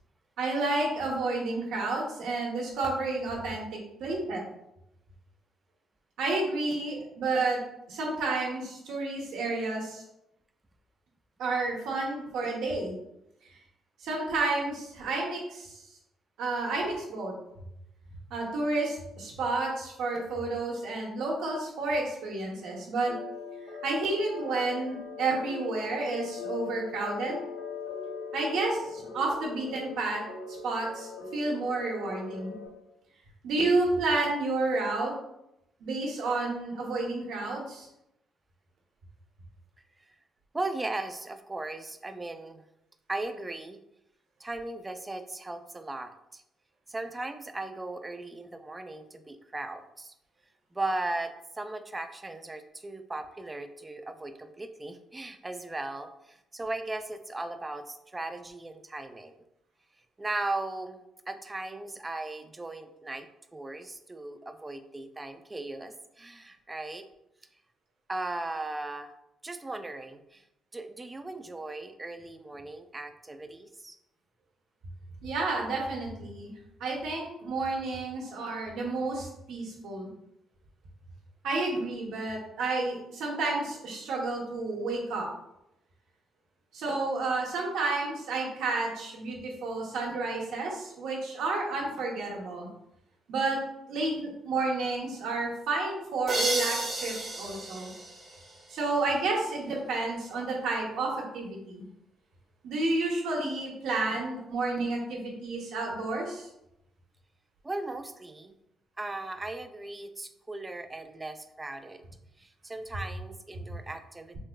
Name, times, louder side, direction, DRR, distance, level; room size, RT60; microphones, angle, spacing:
voice 1, 0.4-4.4 6.2-7.6 7.9-10.0 11.4-12.9 13.5-13.6 14.0-15.8 16.4-17.3 18.3-23.1 23.8-27.4 28.3-30.2 30.5-32.5 33.4-35.1 35.8-37.9 75.2-76.5 76.8-80.1 81.4-85.3 86.7-92.7 93.3-93.6 93.9-97.9 98.7-101.8 102.6-106.5, right 3 dB, 80° right, -1 dB, 0.9 m, -30 dB
sound 1, 23.1-32.7, left 5 dB, 75° left, 1.0 m, -41 dB
voice 2, 40.5-42.6 43.1-43.8 44.4-46.4 46.9-50.1 50.7-59.4 60.2-67.0 68.1-69.1 69.4-70.4 70.7-74.0 107.6-108.5 109.0-112.0 112.4-114.4, right 2 dB, 20° right, 8 dB, 0.3 m, -37 dB
sound 2, 96.3-99.0, right 2 dB, 45° right, 1.0 m, -33 dB
3.3 x 3.2 x 2.2 m, 0.84 s
cardioid pair, 90°, 0 cm